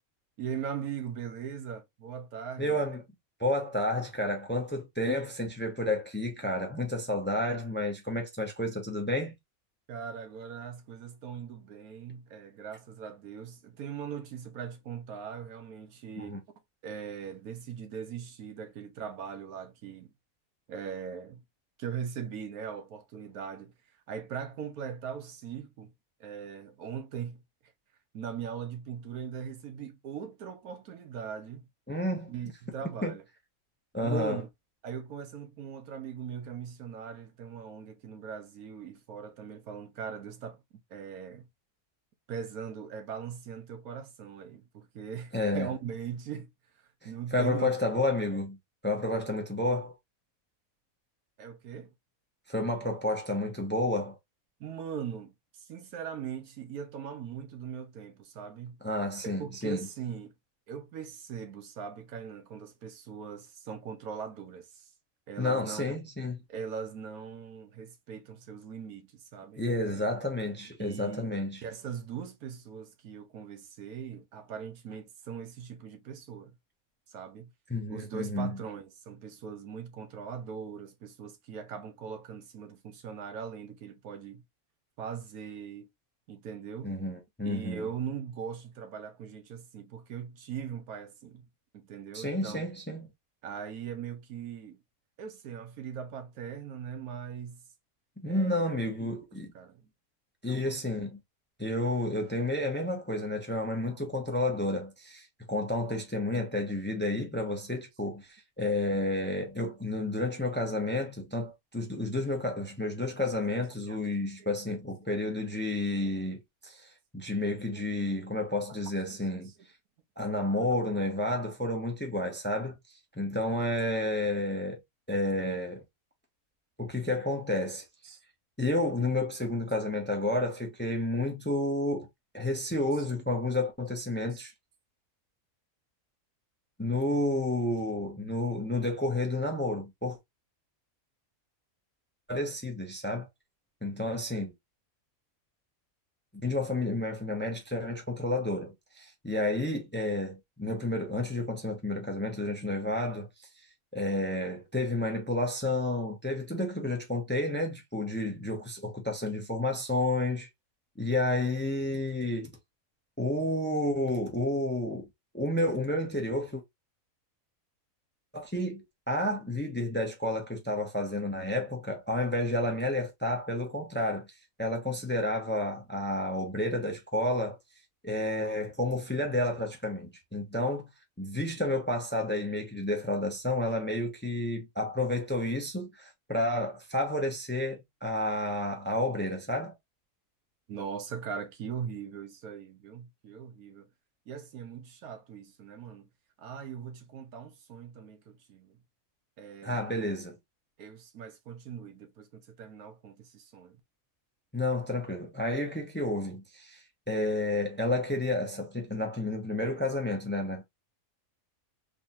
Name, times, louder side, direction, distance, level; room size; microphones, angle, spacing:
voice 1, 0.4-2.8 9.9-16.4 16.8-20.1 20.7-21.4 21.8-23.7 24.1-25.9 26.2-27.4 28.1-31.7 32.3-33.2 34.0-34.5 34.8-40.6 40.9-41.5 42.3-46.5 47.0-47.7 51.4-51.9 54.6-58.8 59.2-60.3 60.7-64.9 65.3-66.0 66.5-69.6 70.8-71.3 71.6-76.5 77.1-77.5 77.9-84.4 85.0-85.9 86.3-86.9 87.4-91.5 91.7-92.7 93.4-94.8 95.2-97.6 98.3-99.9 100.4-100.8 103.9-104.0 113.7-114.0 114.4-114.5 115.9-116.2 117.7-117.9 118.1-118.4 119.1-119.4 120.5-121.3 128.0-128.2 134.3-134.4 190.7-193.9 194.3-196.1 196.4-198.8 199.4-199.9 200.8-203.8, right 7 dB, 80° right, 1.2 m, -40 dB
voice 2, 2.6-3.0 3.4-9.4 16.2-16.4 31.9-32.3 33.0-33.1 33.9-34.4 45.3-45.7 47.3-48.6 48.8-49.9 52.5-54.2 58.8-59.9 65.4-66.4 69.6-71.6 77.7-78.6 86.8-87.8 92.1-93.1 98.2-99.5 100.4-101.2 101.6-108.3 108.6-116.9 117.1-119.5 120.2-122.7 123.2-124.8 125.1-125.8 126.8-127.8 128.6-132.1 132.3-134.5 136.8-140.2 142.3-143.3 143.8-144.5 146.4-153.3 153.9-160.5 161.0-162.5 163.2-165.1 165.3-166.6 168.3-174.3 174.6-177.6 178.0-180.9 181.2-189.7 199.6-200.4 204.5-206.8 207.1-210.6, left 1 dB, 10° left, 0.6 m, -30 dB
3.9 x 2.8 x 2.6 m
omnidirectional pair, 1.5 m